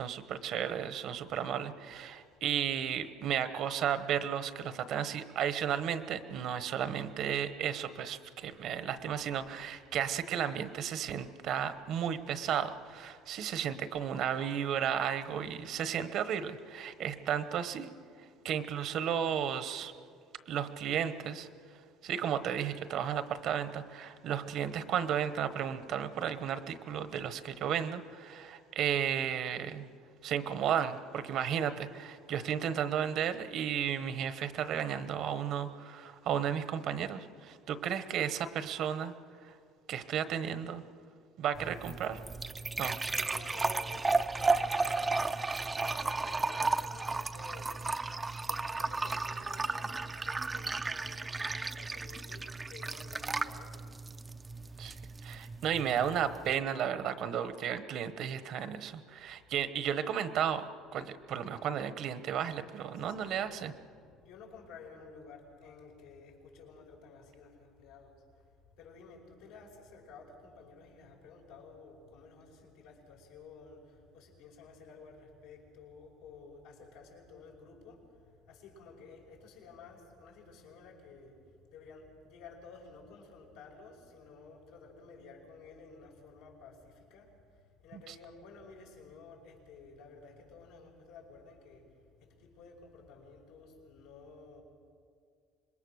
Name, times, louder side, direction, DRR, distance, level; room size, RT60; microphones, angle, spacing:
voice 1, 0.0-17.9 18.2-19.9 20.5-21.5 22.0-29.9 30.2-39.1 39.4-39.6 39.9-40.8 41.4-42.2 42.8-43.0 54.8-63.7 87.9-88.1, right 9 dB, 55° right, 12 dB, 1.2 m, -34 dB
sound 1, 41.5-56.5, right 3 dB, 15° right, 0.6 m, -34 dB
voice 2, 43.0-47.9 48.5-53.9 54.5-54.9 55.3-55.4 63.0-63.8 64.1-68.4 68.8-81.4 81.7-87.3 87.8-91.9 92.2-94.6, left 4 dB, 85° left, -1 dB, 5.5 m, -53 dB
26.0 x 22.0 x 6.5 m, 2.3 s
cardioid pair, 140°, 0 cm